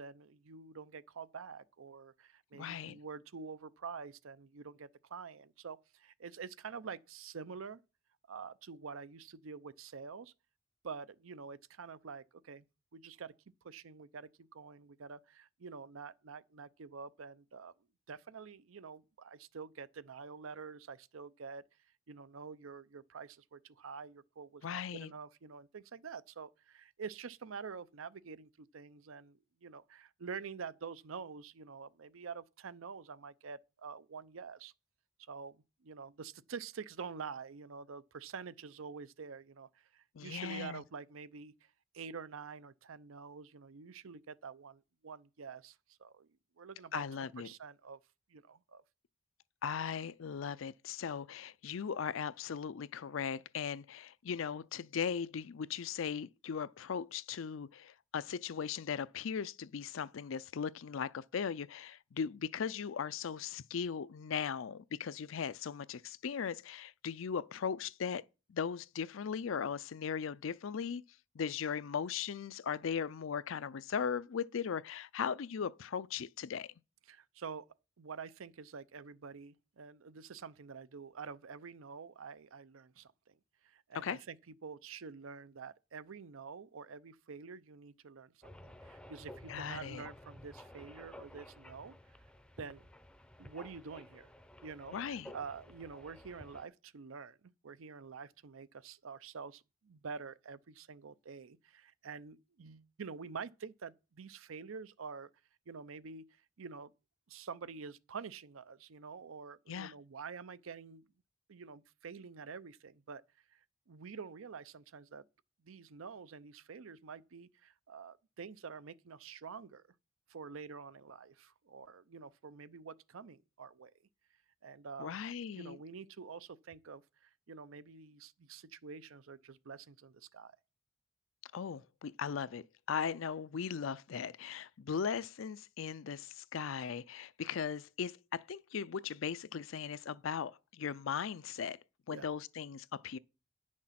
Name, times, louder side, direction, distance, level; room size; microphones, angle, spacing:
voice 1, 0.0-7.8 8.3-10.3 10.8-12.7 12.9-13.3 13.6-17.7 18.1-21.6 22.1-34.7 35.3-41.5 41.9-46.3 46.6-48.0 48.3-48.8 77.1-77.7 78.0-83.4 83.6-92.0 92.6-92.9 93.4-94.3 94.6-105.3 105.7-106.2 106.6-106.9 107.3-111.0 111.5-113.2 113.5-113.6 113.9-115.2 115.6-119.8 120.3-123.9 124.6-125.2 125.5-130.5 142.1-142.3, right 5 dB, 85° right, 0.6 m, -47 dB
voice 2, 2.5-3.0 24.6-25.1 40.1-40.8 46.9-47.5 49.6-68.2 68.5-71.0 71.3-76.7 83.9-84.2 89.5-90.1 94.9-95.3 109.7-109.9 125.0-125.8 131.5-141.8 142.1-143.2, left 7 dB, 80° left, 0.4 m, -38 dB
sound 1, 88.4-96.7, left 1 dB, 5° left, 0.5 m, -54 dB
10.0 x 6.4 x 5.8 m
head